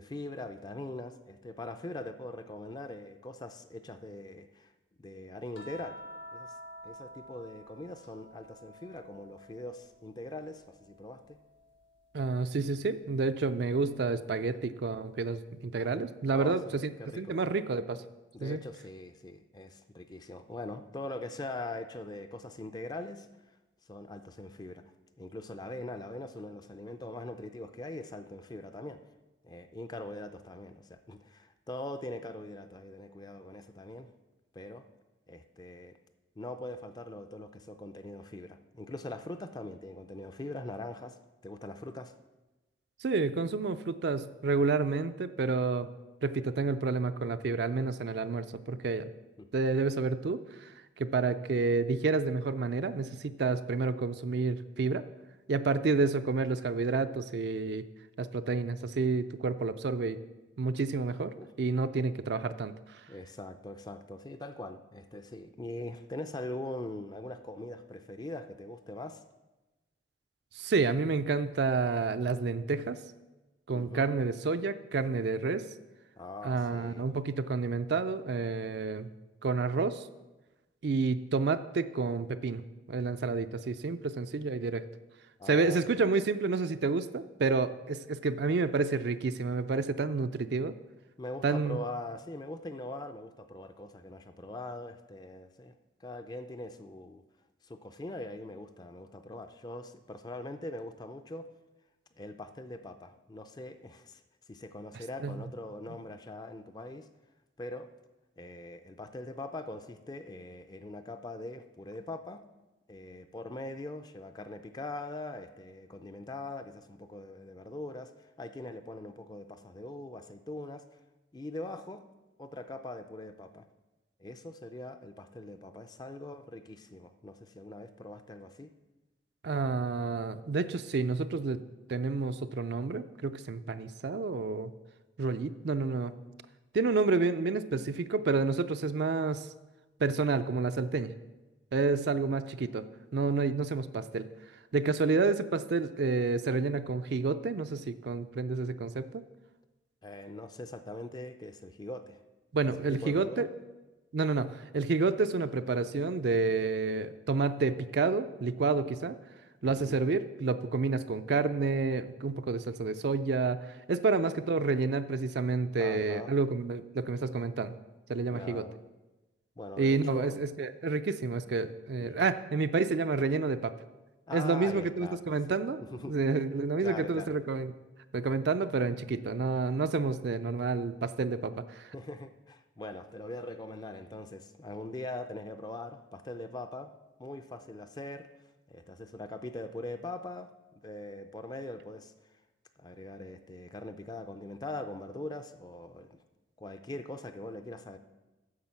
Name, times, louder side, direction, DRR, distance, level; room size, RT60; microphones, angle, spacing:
voice 1, 0.0-4.7 5.0-6.0 6.3-6.6 6.8-11.4 16.3-17.4 18.3-23.6 23.9-24.8 25.2-29.0 29.4-34.1 34.5-34.8 35.3-36.0 36.4-41.2 41.4-42.1 49.4-49.5 61.4-61.5 63.1-69.2 73.7-74.1 76.2-77.1 85.4-86.0 91.2-95.7 96.0-97.2 97.6-101.5 102.2-104.2 104.5-107.1 107.6-107.9 108.4-112.4 112.9-121.0 121.3-122.0 122.4-123.7 124.2-128.7 150.0-152.2 152.8-153.5 159.6-160.0 165.8-166.3 168.3-168.8 169.6-170.4 172.0-172.2 174.3-175.4 175.9-176.2 176.8-177.3 181.9-186.9 187.2-188.3 188.7-190.5 190.8-192.3 192.8-196.2 196.6-198.0, left 2 dB, 20° left, 9 dB, 0.4 m, -42 dB
sound 1, 5.5-10.0 10.4-12.0 13.5-13.7, equal, 85° left, 1.4 m, -50 dB
voice 2, 12.1-16.8 17.2-18.0 18.4-18.6 43.0-45.9 46.2-49.1 49.5-50.7 51.0-55.0 55.5-57.8 58.2-60.2 60.6-62.7 70.6-73.0 73.7-75.6 76.4-79.1 79.4-80.0 80.8-82.6 82.9-84.8 85.5-90.7 91.4-91.8 105.2-105.4 129.4-131.6 131.9-134.7 135.2-136.1 136.7-139.5 140.0-141.1 141.7-142.8 143.1-144.3 144.7-149.2 152.5-153.5 154.1-159.2 159.6-167.8 168.1-168.6 169.8-173.7 174.3-175.8 176.1-177.7 178.1-181.9, right 4 dB, 60° right, 12 dB, 0.4 m, -29 dB
9.6 x 6.8 x 5.9 m, 1.1 s
head